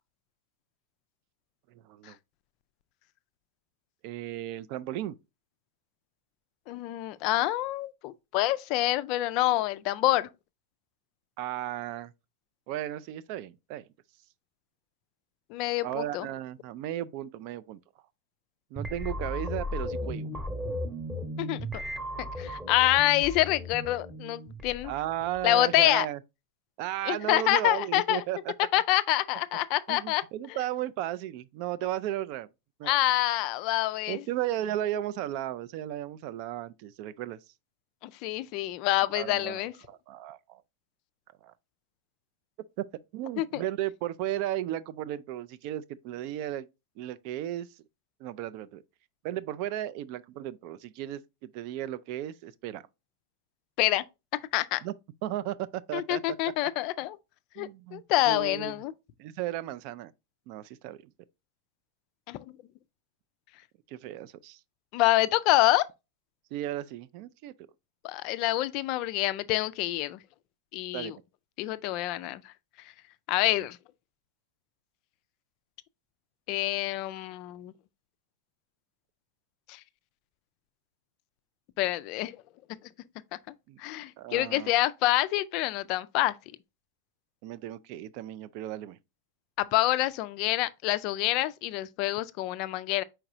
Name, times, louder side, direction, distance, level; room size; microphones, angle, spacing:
voice 1, 1.7-2.2 4.0-5.1 11.4-12.1 12.7-13.8 15.8-17.8 18.7-20.3 24.8-26.2 26.8-28.7 29.9-32.5 32.8-33.0 34.1-37.4 39.1-40.6 41.4-41.5 42.8-42.9 43.1-46.7 47.0-47.7 48.2-48.8 49.2-52.8 54.8-54.9 55.2-56.2 57.6-58.8 59.2-60.1 60.5-61.0 63.9-64.6 66.5-67.5 70.9-71.1 73.5-73.7 83.7-83.8 84.2-84.7 87.4-89.0, right 13 dB, 45° right, 0.3 m, -35 dB
voice 2, 6.7-10.3 15.5-16.3 21.4-21.8 22.4-24.9 25.4-26.1 27.1-28.2 28.7-30.2 32.8-34.2 38.0-39.7 43.4-43.6 53.8-54.0 54.5-54.8 55.9-57.2 57.6-58.9 62.3-62.4 64.9-65.8 68.0-70.2 70.7-71.1 71.6-72.5 73.3-73.8 76.5-77.7 79.7-79.8 81.8-82.3 83.8-86.3 89.6-93.0, left 16 dB, 40° left, 0.3 m, -27 dB
sound 1, 18.8-25.6, left 1 dB, 5° right, 0.9 m, -36 dB
4.7 x 4.4 x 2.5 m
figure-of-eight pair, 90°, 0 cm